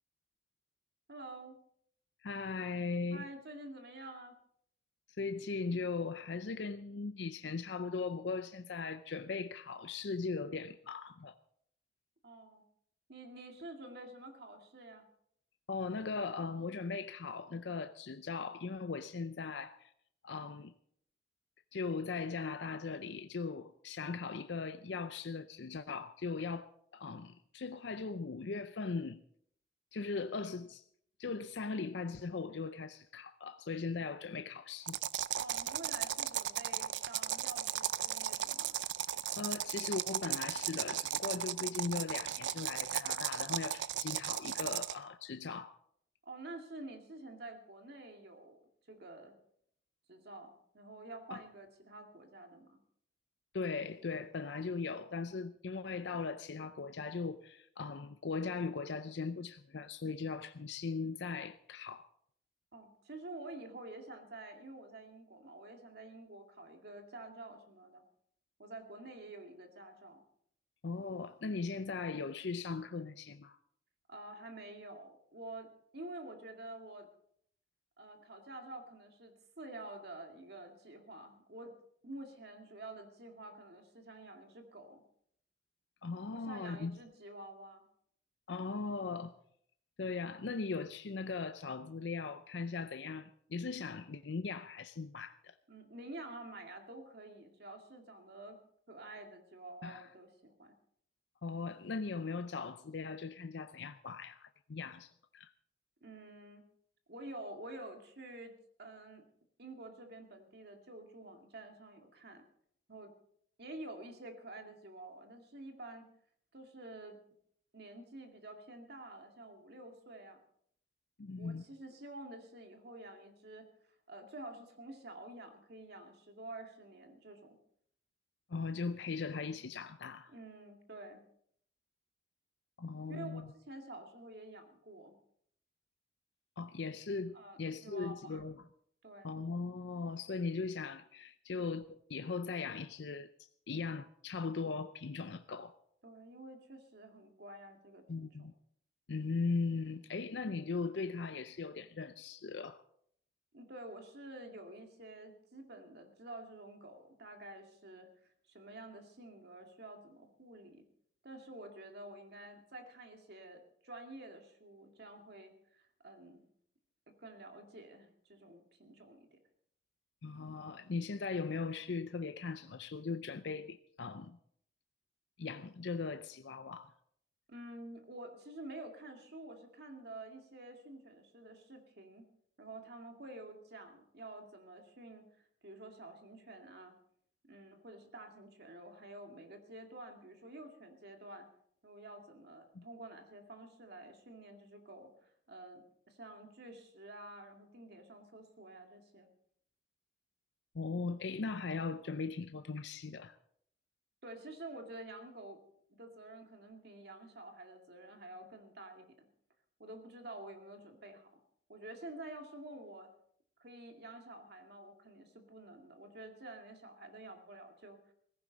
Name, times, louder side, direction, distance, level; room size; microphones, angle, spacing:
voice 1, 1.1-1.6 3.1-4.3 12.2-12.6 13.1-15.1 35.4-38.8 46.2-48.6 48.9-49.4 50.1-52.8 62.7-68.0 68.6-70.2 74.1-77.1 78.0-81.7 82.0-85.0 86.3-87.9 95.7-98.6 98.9-100.7 106.0-106.6 107.1-109.3 109.6-112.4 112.9-113.1 113.6-116.1 116.5-117.2 117.7-120.4 121.4-123.7 124.1-127.6 130.3-131.2 133.1-135.2 137.3-138.4 139.0-139.3 146.0-148.4 153.5-158.1 158.5-160.9 161.2-166.5 167.1-169.4 177.5-182.3 182.6-185.2 185.6-186.9 187.5-191.5 191.8-199.3 204.2-205.6 206.0-209.3 209.8-211.4 211.7-213.1 213.6-218.1, right 2 dB, 65° right, 2.2 m, -49 dB
voice 2, 2.2-3.3 5.2-11.3 15.7-19.9 20.2-20.7 21.7-29.2 29.9-30.8 31.2-35.0 39.4-45.7 51.3-51.4 53.5-62.0 70.8-73.6 86.0-87.0 88.5-89.3 90.0-95.6 99.8-100.1 101.4-105.5 121.2-121.6 128.5-130.3 132.8-133.5 136.6-138.6 139.2-145.7 148.1-148.5 149.1-152.8 170.2-174.4 175.4-176.9 192.7-192.8 200.7-203.4, left 4 dB, 75° left, 0.6 m, -39 dB
sound 1, 34.9-45.0, right 10 dB, 85° right, 0.5 m, -36 dB
17.5 x 15.5 x 4.0 m
head